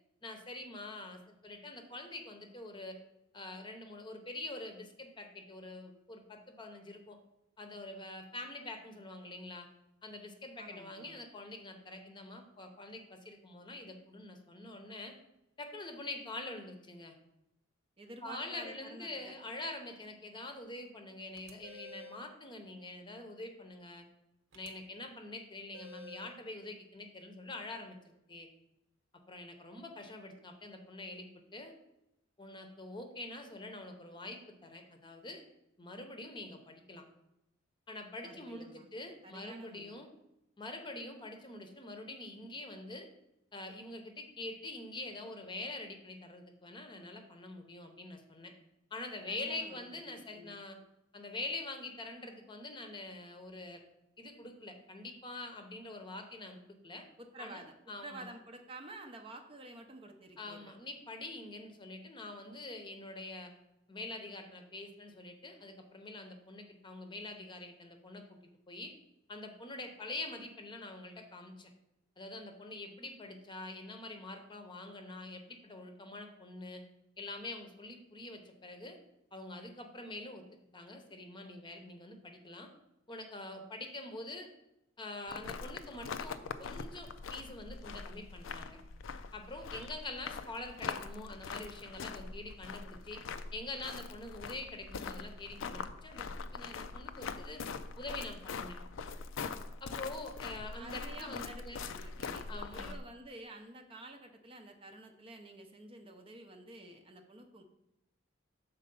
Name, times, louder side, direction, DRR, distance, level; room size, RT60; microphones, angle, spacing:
voice 1, 0.2-3.0 3.3-7.2 7.6-9.7 10.0-15.1 15.6-17.2 18.2-24.0 24.5-27.9 28.3-28.5 29.3-31.7 32.4-35.4 35.8-37.0 37.9-40.1 40.6-43.1 43.5-48.5 48.9-50.8 51.1-53.8 54.2-57.0 57.4-57.6 57.9-58.3 60.4-63.5 63.9-68.4 68.7-68.9 69.3-71.7 72.2-76.8 77.2-79.0 79.3-80.4 80.7-82.7 83.1-84.5 85.0-88.8 89.3-93.2 93.5-96.3 96.5-97.6 97.9-98.8 99.8-101.8 102.5-103.0, left 2 dB, 25° left, 5 dB, 0.8 m, -45 dB
voice 2, 10.6-11.2 18.0-19.4 38.2-38.9 39.2-39.9 49.3-50.6 57.2-60.7 100.8-107.6, right 2 dB, 25° right, 5 dB, 0.6 m, -50 dB
sound 1, 21.3-22.2 24.5-24.7 25.7-26.3, left 1 dB, 65° right, 0.9 m, -50 dB
sound 2, 85.3-103.0, left 5 dB, 70° left, 0.4 m, -43 dB
6.7 x 4.2 x 5.3 m, 0.86 s
head